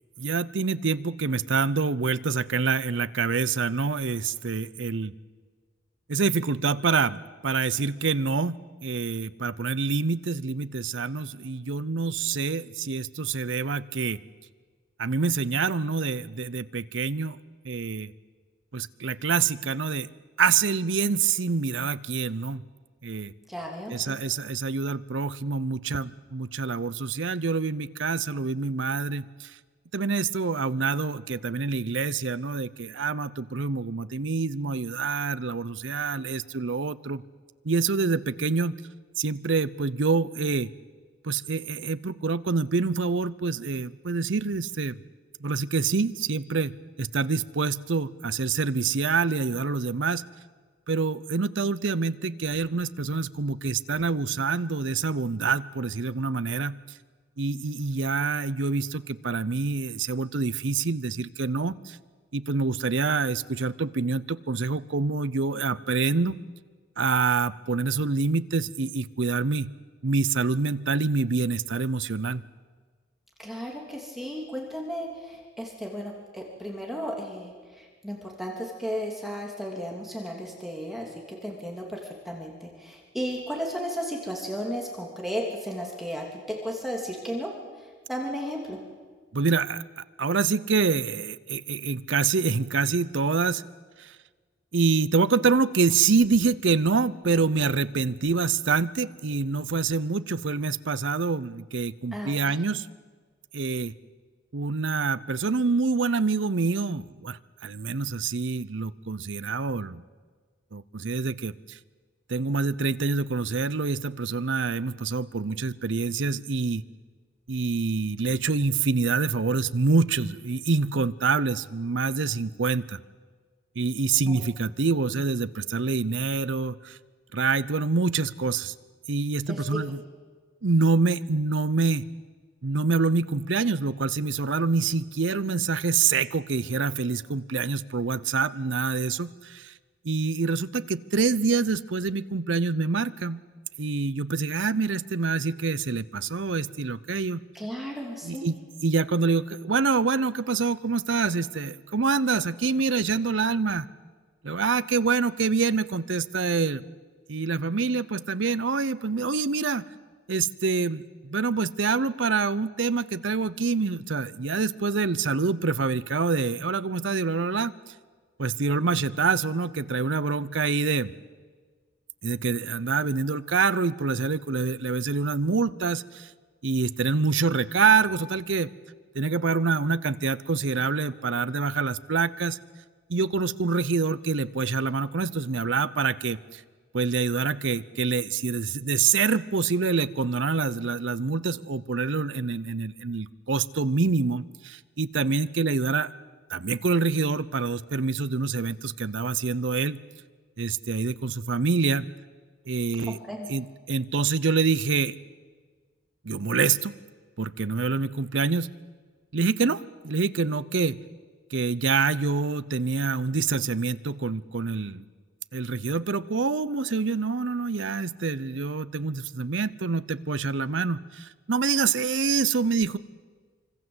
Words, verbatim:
Ya tiene tiempo que me está dando vueltas acá en la en la cabeza, ¿no? Este, el esa dificultad para para decir que no, eh, para poner límites, límites sanos, y yo no sé si esto se deba a que a mí me enseñaron, ¿no? De de de pequeño, eh, pues, la clásica, ¿no? De haz el bien sin mirar a quién, ¿no? Eh, Ya veo. esa esa esa ayuda al prójimo, mucha mucha labor social. Yo lo vi en mi casa, lo vi en mi madre. También esto aunado que también en la iglesia, ¿no? De que ama a tu prójimo como a ti mismo, ayudar, labor social, esto y lo otro. Y eso desde pequeño siempre, pues yo, eh, pues he, he- he procurado cuando me piden un favor, pues, eh, pues decir, este, ahora sí que sí, siempre estar dispuesto a ser servicial y ayudar a los demás. Pero he notado últimamente que hay algunas personas como que están abusando de esa bondad, por decir de alguna manera, y y y ya yo he visto que para mí eh, se ha vuelto difícil decir que no, y pues me gustaría escuchar tu opinión, tu consejo, cómo yo aprendo a poner esos límites y y cuidar mi mi salud mental y mi bienestar emocional. Claro que sí. Cuéntame, este, bueno, eh, primero, eh, lo importante es que esa estabilidad emocional esté, así que te entiendo perfectamente. ¿Y cuáles son esas situaciones concretas en las que a ti te cuesta decir que no? Dame un ejemplo. Pues mira, a a ahora sí que e e en casi en casi todas. Y te voy a contar uno que sí dije que no, pero me arrepentí bastante y no fue hace mucho, fue el mes pasado que cumplí Ah, años. Eh, una persona, un muy buen amigo mío, bueno, al menos así lo consideraba o lo, lo considero desde que tengo más de treinta años de conocerlo y esta persona hemos pasado por muchas experiencias y, y le he hecho infinidad de favores, muchos, i- incontables, más de cincuenta y y mm, significativos, ¿eh? Desde prestarle dinero, ride, bueno, muchas cosas. Y esta pues persona sí. no me no me no me habló en mi cumpleaños, lo cual se me hizo raro, ni siquiera un mensaje seco que dijera feliz cumpleaños por WhatsApp, nada de eso. Y y resulta que tres días después de mi cumpleaños me marca, y yo pensé: "Ah, mira, este me va a decir que se le pasó, este y lo aquello". Claro, Y y sí. y ya cuando le digo que: "Bueno, bueno, ¿qué pasó? ¿Cómo estás? Este, ¿cómo andas?". "Aquí, mira, echando el alma". Le digo: "Ah, qué bueno, qué bien", me contesta él. "¿Y la familia?". "Pues también". "Oye, pues mi oye, mira, este, bueno, pues te hablo para un tema que traigo aquí". Me O sea, ya después del saludo prefabricado de: "Hola, ¿cómo estás?", y bla, bla, bla, pues tiró el machetazo, ¿no? Que traía una bronca ahí de y de que andaba vendiendo el carro y por la ciudad le, le, le habían salido unas multas y tenían muchos recargos, total que tenía que pagar una, una cantidad considerable para dar de baja las placas. Y yo conozco un regidor que le puede echar la mano con esto, entonces me hablaba para que pues le ayudara que, que le, si de, de ser posible le condonaran las, las, las multas o ponerlo en, en, en el, en el costo mínimo y también que le ayudara también con el regidor para dos permisos de unos eventos que andaba haciendo él este, ahí de con su familia. Eh, Comprendo. en- entonces yo le dije, yo molesto, porque no me habló en mi cumpleaños, le dije que no, le dije que no, que, que ya yo tenía un distanciamiento con, con el, el regidor, pero ¿cómo? Se oye, no, no, no, ya, este, yo tengo un distanciamiento, no te puedo echar la mano. No me digas eso, me dijo.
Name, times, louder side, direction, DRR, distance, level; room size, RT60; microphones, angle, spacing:
voice 1, 0.2-5.1 6.1-8.6 8.8-14.2 15.0-17.4 17.6-18.1 18.7-20.1 20.4-22.6 23.0-23.3 23.9-29.5 29.9-37.2 37.6-38.8 39.2-40.7 41.2-45.0 45.4-50.2 50.9-56.8 57.4-62.0 62.3-66.4 67.0-69.7 70.0-72.4 89.3-93.6 94.0-94.1 94.7-102.9 103.5-103.9 104.5-110.0 110.7-111.8 112.3-116.8 117.5-123.0 123.8-127.0 127.3-128.7 129.1-130.0 130.6-132.1 132.6-139.7 140.0-143.4 143.8-147.4 148.2-148.6 148.8-153.9 154.4-156.8 157.3-159.8 160.3-167.7 168.4-171.1 172.2-176.3 176.6-178.7 179.1-182.6 183.1-186.6 186.9-196.1 196.5-200.0 200.6-202.1 202.7-203.2 203.5-205.1 206.2-206.9 207.4-208.7 209.3-211.0 211.5-215.0 215.5-223.0, right 4 dB, 85° right, 17 dB, 0.7 m, -26 dB
voice 2, 23.5-24.1 73.4-82.0 82.2-87.5 88.1-88.8 102.1-102.6 124.2-124.4 129.5-129.8 147.5-148.5 203.1-203.5, equal, ahead, -1 dB, 2.9 m, -34 dB
26.0 x 25.0 x 8.0 m, 1.5 s
head